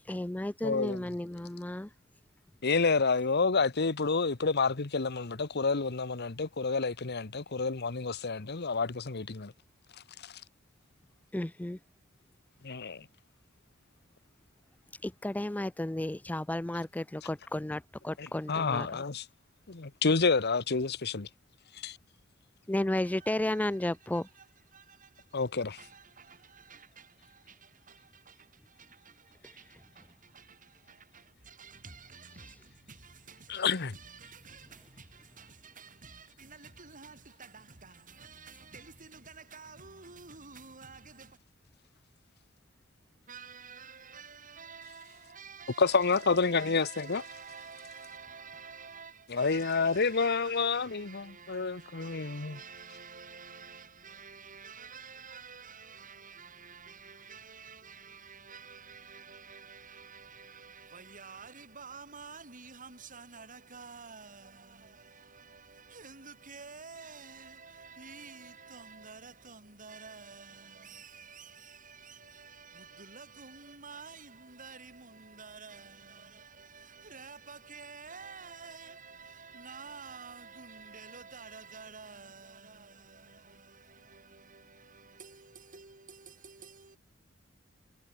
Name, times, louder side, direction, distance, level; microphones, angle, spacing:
voice 1, 0.1-1.9 11.3-11.8 15.0-19.0 22.7-24.3, left 1 dB, 10° left, 0.4 m, -33 dB
voice 2, 0.6-1.0 2.6-9.5 10.2-10.3 12.6-13.0 18.2-19.2 19.7-21.3 21.8-22.0 25.3-25.8 33.5-33.9 45.8-47.2 49.3-52.6, left 4 dB, 50° left, 1.1 m, -29 dB
voice 3, 22.8-41.4 43.3-87.0, right 5 dB, 40° right, 7.8 m, -50 dB
head